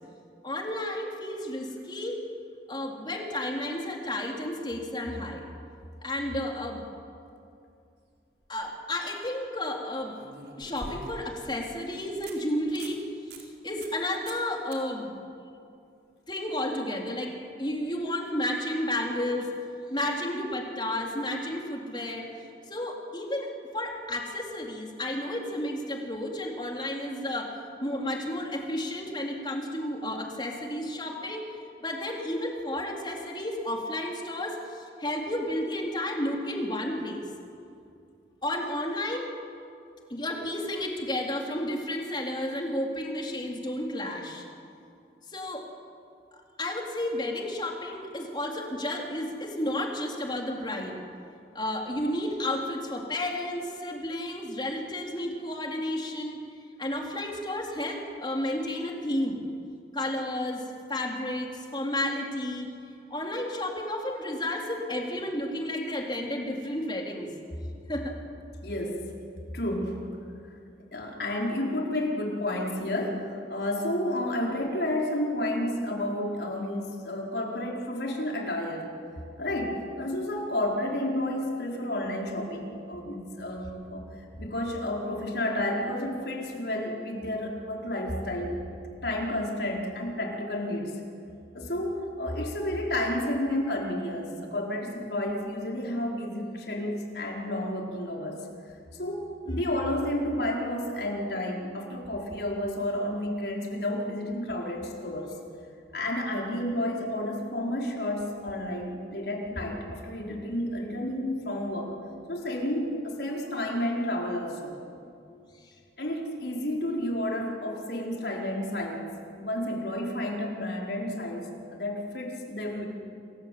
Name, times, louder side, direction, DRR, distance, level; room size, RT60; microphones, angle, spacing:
voice 1, 0.4-2.2 2.7-5.5 6.0-6.8 8.5-10.1 10.6-13.0 13.6-15.2 16.3-19.5 19.9-22.3 22.7-27.5 27.8-37.2 38.4-39.3 40.1-44.4 45.3-45.7 46.3-51.0 51.5-56.4 56.8-59.4 59.9-60.6 60.9-62.7 63.1-67.3 67.9-68.2 115.6-115.7, left 1 dB, 25° left, 1 dB, 3.7 m, -32 dB
sound 1, 8.3-8.7 10.1-11.4 11.8-11.9 12.2-12.4 12.7-13.0 13.3-13.4 13.8-14.0 14.3-14.5 14.7-14.8 17.9-18.0, right 2 dB, 70° right, 4.2 m, -43 dB
voice 2, 68.6-69.1 69.5-70.0 70.9-78.9 79.4-84.0 84.4-88.6 89.0-91.0 91.5-98.4 99.0-105.3 105.9-111.9 112.3-114.7 116.0-119.1 119.3-122.8, left 1 dB, 70° left, -1 dB, 5.0 m, -31 dB
28.5 x 21.5 x 8.7 m, 2.5 s
head